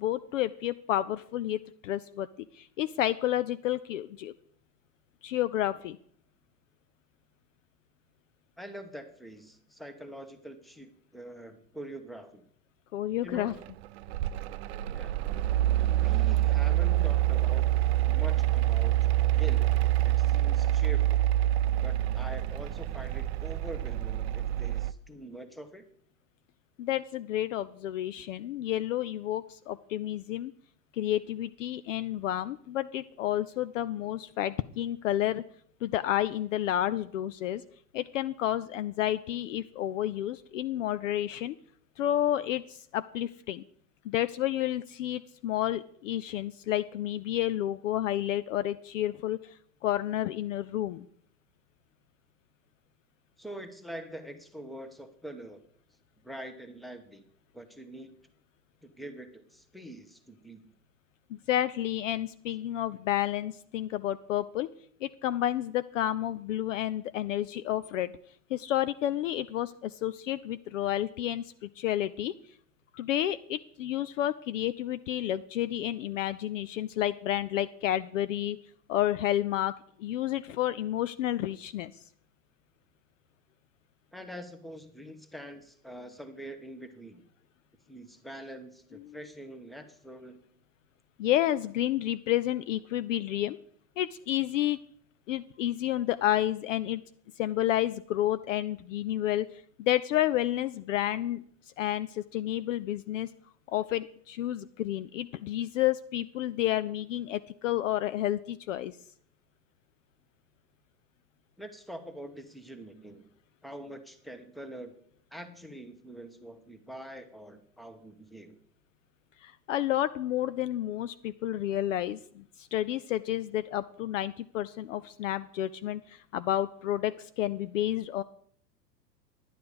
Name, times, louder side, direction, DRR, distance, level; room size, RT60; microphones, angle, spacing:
voice 1, 0.0-2.3 2.5-4.3 5.2-6.0 12.9-13.5 26.8-30.5 30.9-35.4 35.8-37.6 37.9-41.6 42.0-43.6 44.0-51.1 61.3-64.7 65.0-68.1 68.5-72.3 72.9-78.6 78.9-79.7 80.0-81.9 89.1-89.2 91.2-93.6 94.0-94.8 95.3-97.0 97.4-99.5 99.8-101.4 101.8-103.3 103.7-108.9 119.4-128.2, left 13 dB, 50° left, 14 dB, 0.5 m, -30 dB
voice 2, 8.6-12.4 13.2-13.6 14.9-15.1 15.7-17.7 18.1-19.0 19.3-19.8 20.0-21.2 21.8-25.8 53.4-55.6 56.2-57.2 57.5-58.2 58.8-60.6 84.1-87.2 87.9-90.4 111.6-113.3 113.6-114.9 115.3-118.6, right 1 dB, ahead, 8 dB, 1.0 m, -44 dB
Mechanical fan, 13.6-24.9, right 14 dB, 45° right, 0.4 m, -26 dB
11.0 x 9.4 x 5.1 m, 0.63 s
hypercardioid pair, 100°, 49 cm